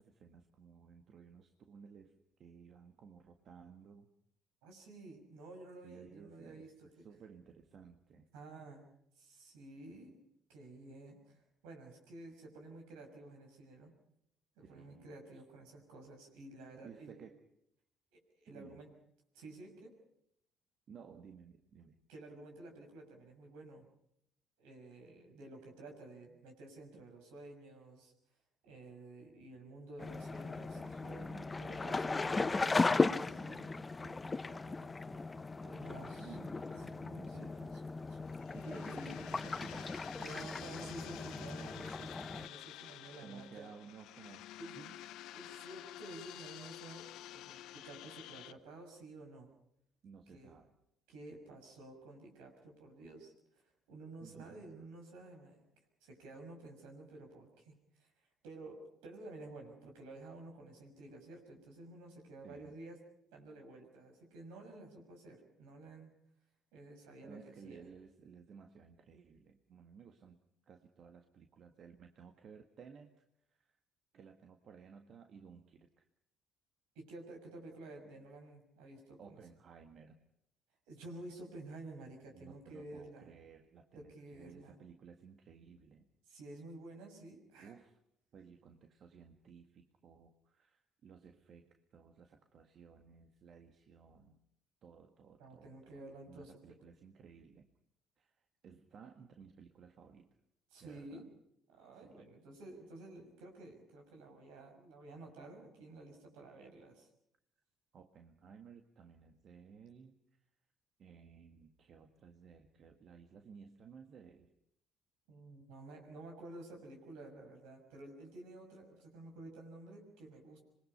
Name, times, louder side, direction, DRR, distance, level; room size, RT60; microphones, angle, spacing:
voice 1, 0.0-4.1 5.8-6.7 7.0-8.3 14.6-15.2 16.8-17.4 18.5-18.8 20.9-22.0 26.9-27.1 30.7-38.0 38.5-40.0 43.2-44.5 44.8-44.9 50.0-50.7 54.2-54.6 62.4-62.7 67.2-70.4 70.7-73.2 73.5-73.8 74.1-76.1 79.2-80.2 82.3-86.1 87.6-88.0 88.3-94.4 94.8-96.0 96.3-97.7 98.2-100.3 100.8-101.3 101.9-102.3 107.9-110.2 111.0-114.5, right 6 dB, 55° right, 5 dB, 1.8 m, -56 dB
voice 2, 4.6-6.9 8.3-8.9 9.1-10.2 10.5-13.9 14.6-17.2 18.1-18.9 19.3-19.9 22.1-23.9 24.6-28.1 28.6-31.0 31.6-33.3 35.6-36.5 36.9-37.7 38.0-38.2 38.6-39.2 40.2-43.7 44.6-44.8 45.3-49.5 50.3-50.5 51.1-53.6 53.9-55.6 56.0-58.1 58.4-63.0 63.3-66.1 66.7-67.8 76.9-79.4 80.9-83.3 83.9-84.8 86.3-87.7 95.4-96.8 100.7-101.3 101.7-107.1 115.3-120.6, right 2 dB, 80° right, 3 dB, 6.3 m, -52 dB
sound 1, 30.0-42.5, left 3 dB, 25° left, 0.9 m, -37 dB
sound 2, 38.2-48.5, left 14 dB, 70° left, 0.8 m, -51 dB
26.5 x 21.5 x 5.7 m, 0.76 s
hypercardioid pair, 60°, 0 cm